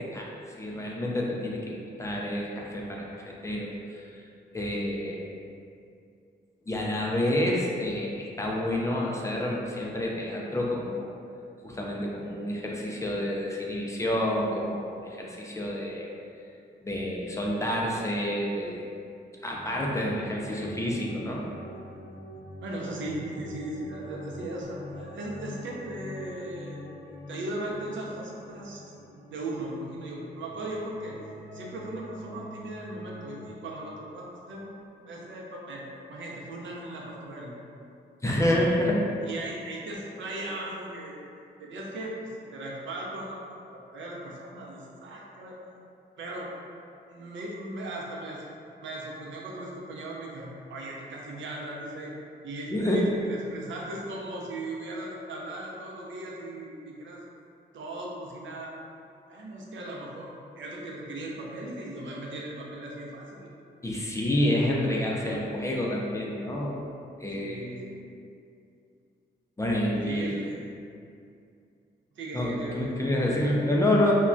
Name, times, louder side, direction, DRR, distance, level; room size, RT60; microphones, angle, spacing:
voice 1, 0.1-4.1 4.5-5.2 6.7-11.1 11.6-16.1 16.8-18.9 19.4-21.4 38.2-39.0 52.7-53.2 63.8-66.8 67.2-67.7 69.6-70.4 72.3-74.1, left 1 dB, 15° left, -3 dB, 0.3 m, -28 dB
sound 1, 19.5-30.0 30.3-33.5, left 1 dB, 70° left, 0.7 m, -45 dB
voice 2, 22.6-26.9 27.3-31.2 31.5-37.5 38.2-38.8 39.2-43.4 43.7-45.6 46.2-46.5 47.1-48.5 48.8-52.1 52.4-57.2 57.7-58.7 59.3-63.5 67.4-68.0 70.0-70.7 72.2-73.4, right 1 dB, 85° right, -2 dB, 0.5 m, -38 dB
2.2 x 2.2 x 3.7 m, 2.5 s
wide cardioid pair, 130°, 19 cm